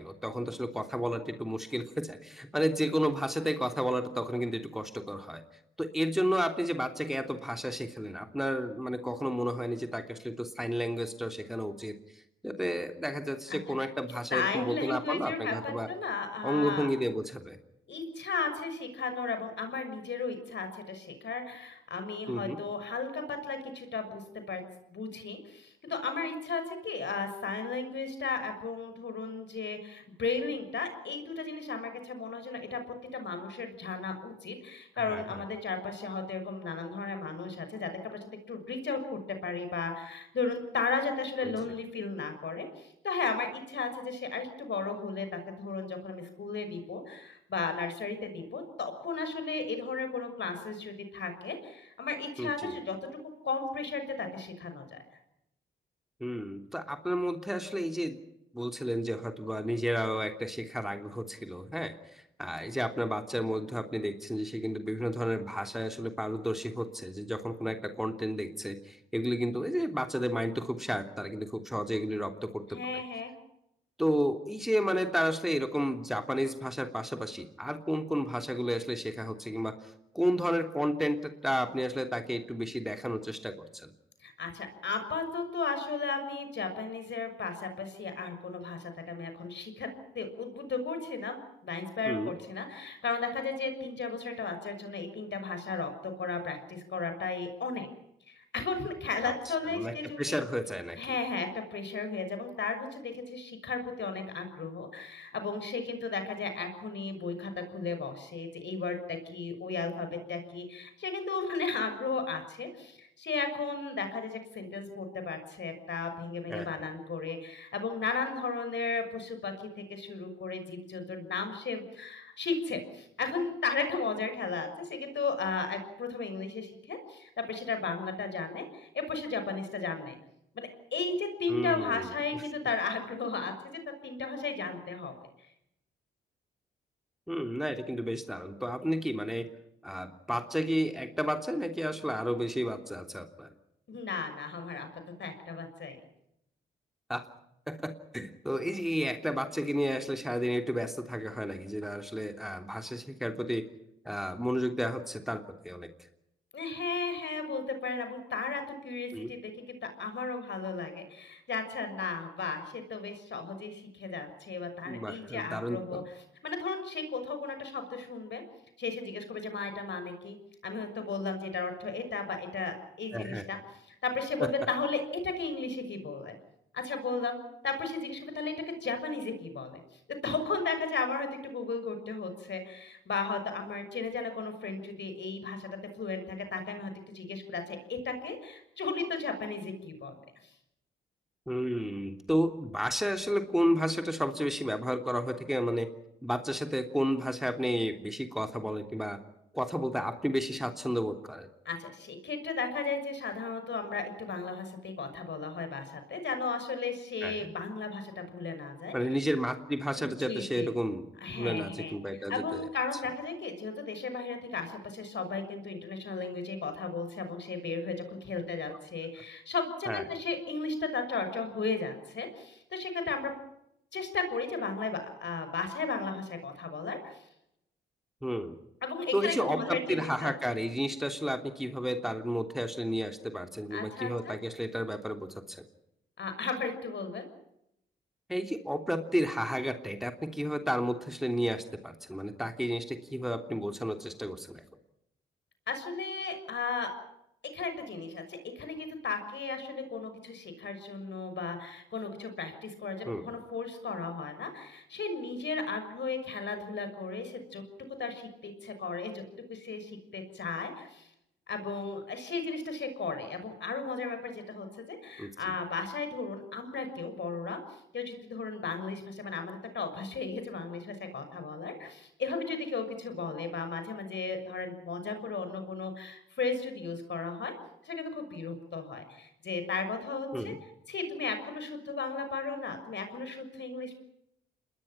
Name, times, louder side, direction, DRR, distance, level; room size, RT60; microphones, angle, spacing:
voice 1, 0.0-5.4 5.8-15.9 16.4-17.6 22.3-22.6 35.1-35.4 41.4-41.5 52.4-52.7 56.2-58.2 58.5-73.0 74.0-83.9 92.0-92.3 99.8-101.0 116.5-116.7 131.5-132.1 137.3-139.5 139.8-143.5 147.1-147.2 147.7-153.7 154.0-155.9 159.1-159.3 164.9-166.0 173.1-173.4 174.4-174.5 191.5-195.9 196.2-199.2 199.5-201.5 207.2-207.5 208.9-212.6 219.9-220.0 228.2-228.6 229.1-235.6 238.3-244.6 253.0-253.3 265.2-265.3 280.3-280.6, equal, ahead, 5 dB, 3.1 m, -32 dB
voice 2, 13.5-13.9 14.3-16.9 17.9-24.2 24.5-24.6 24.9-32.8 33.1-38.2 38.5-53.0 53.4-55.0 72.7-73.3 84.2-89.9 90.1-97.9 98.3-100.4 101.0-130.2 130.5-135.1 143.9-144.9 145.2-146.0 156.5-166.1 166.4-168.4 168.8-170.4 170.6-173.6 174.0-176.3 176.7-177.4 177.6-179.8 180.2-185.7 185.9-190.2 201.6-208.9 210.0-210.7 211.2-211.9 212.3-223.3 223.9-227.2 228.8-230.3 233.7-234.3 236.2-237.3 245.7-246.9 247.5-257.6 258.0-259.2 259.5-261.1 261.5-267.6 267.9-277.5 277.8-280.5 280.9-284.0, left 4 dB, 60° left, 8 dB, 6.4 m, -35 dB
28.0 x 21.0 x 5.9 m, 0.79 s
supercardioid pair, 50°, 21 cm